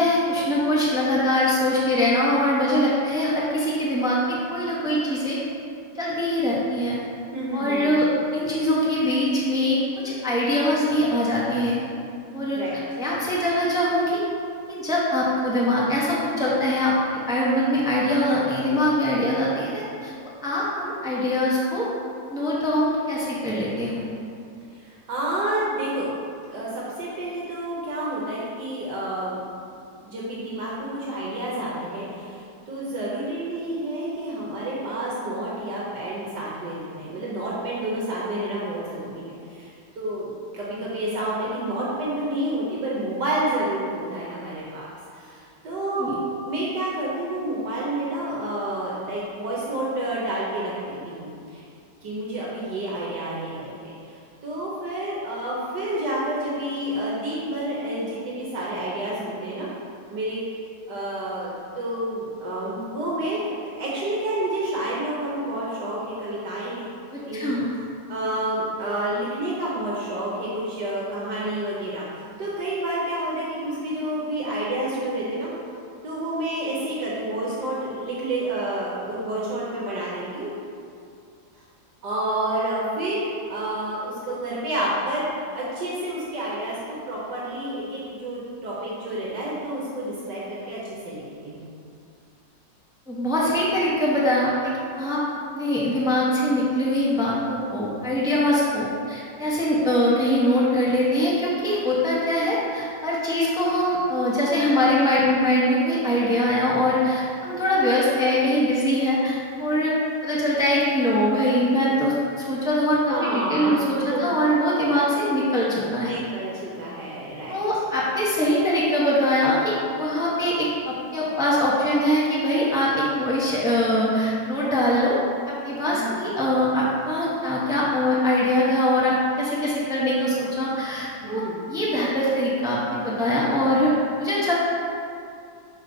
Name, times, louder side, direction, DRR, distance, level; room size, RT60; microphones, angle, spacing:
voice 1, 0.0-5.4 6.0-6.9 7.5-11.8 12.3-12.6 13.0-14.2 14.7-17.0 17.3-20.1 20.4-21.9 22.3-24.0 46.0-46.1 67.1-67.7 93.1-95.2 95.5-110.0 110.2-116.1 117.5-125.2 125.5-133.9 134.2-134.5, left 1 dB, 5° right, -6 dB, 0.5 m, -22 dB
voice 2, 7.3-8.0 12.5-12.8 24.7-26.1 26.5-29.4 29.7-29.8 30.0-44.9 45.1-46.1 46.4-51.7 52.0-59.7 60.1-60.4 60.9-66.8 67.3-67.6 68.1-75.5 76.0-80.6 82.0-85.2 85.5-91.6 113.1-113.7 114.1-114.2 116.0-117.6 125.9-126.3 131.2-131.6, right 1 dB, 65° right, -5 dB, 1.5 m, -29 dB
6.1 x 5.1 x 3.9 m, 2.4 s
omnidirectional pair, 2.0 m